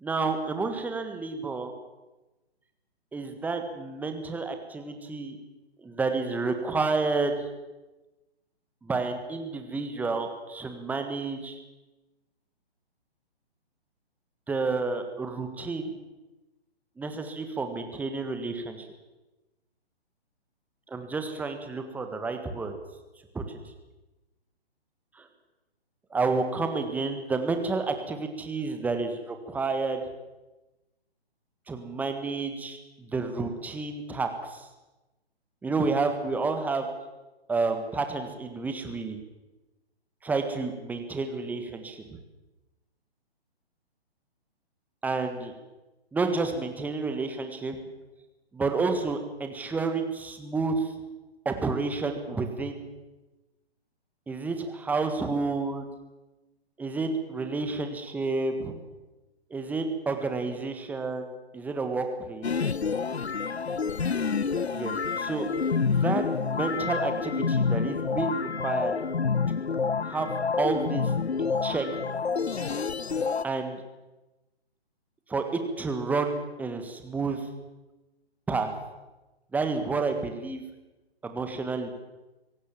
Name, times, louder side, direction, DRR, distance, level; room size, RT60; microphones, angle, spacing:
voice 1, 0.0-1.7 3.1-5.4 5.8-7.3 8.8-11.6 14.5-15.9 17.0-18.9 20.9-22.8 23.3-23.6 25.1-25.3 26.1-30.0 31.7-34.7 35.6-36.9 37.5-39.2 40.2-42.2 45.0-45.5 46.1-47.8 48.5-50.9 51.4-52.9 54.3-55.9 56.8-58.8 59.5-62.4 64.7-65.5 65.9-69.0 70.0-70.3 70.6-71.1 71.4-72.0 73.4-73.8 75.3-76.3 76.6-77.5 78.5-78.7 79.5-80.6 81.2-81.9, right 3 dB, 5° right, 6 dB, 1.7 m, -30 dB
sound 1, 62.4-73.4, left 5 dB, 80° left, 0.7 m, -28 dB
25.0 x 16.5 x 7.5 m, 1.1 s
figure-of-eight pair, 130°, 32 cm